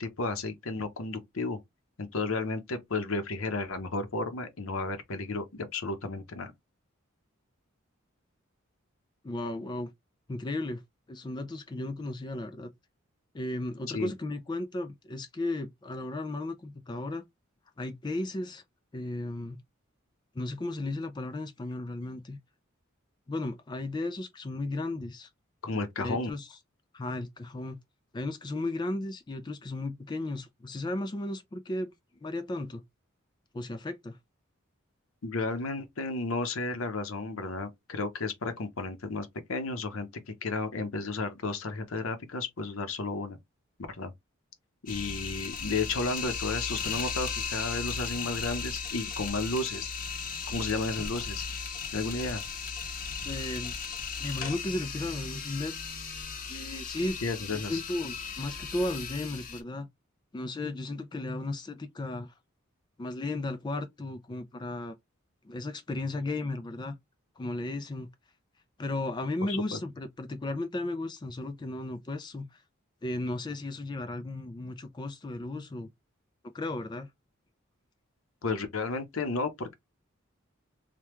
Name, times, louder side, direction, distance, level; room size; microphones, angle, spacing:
voice 1, 0.0-1.6 2.0-6.5 13.9-14.1 25.6-26.3 35.2-43.4 44.0-44.1 44.9-49.9 50.5-51.5 51.9-52.4 57.2-57.8 69.5-69.8 78.4-79.7, left 3 dB, 80° left, 0.8 m, -33 dB
voice 2, 9.2-9.9 10.3-10.8 11.1-12.7 13.3-17.2 17.8-18.6 18.9-19.6 20.3-22.4 23.3-25.3 26.0-26.6 26.9-27.8 28.1-31.9 32.2-32.8 33.5-34.2 53.3-53.8 54.2-55.7 56.5-59.9 60.3-62.3 63.0-65.0 65.4-67.0 67.4-68.1 68.8-72.6 73.0-75.9 76.5-77.1, left 2 dB, 20° left, 0.3 m, -35 dB
sound 1, 44.9-59.6, left 5 dB, 40° left, 0.7 m, -36 dB
3.3 x 2.2 x 3.0 m
head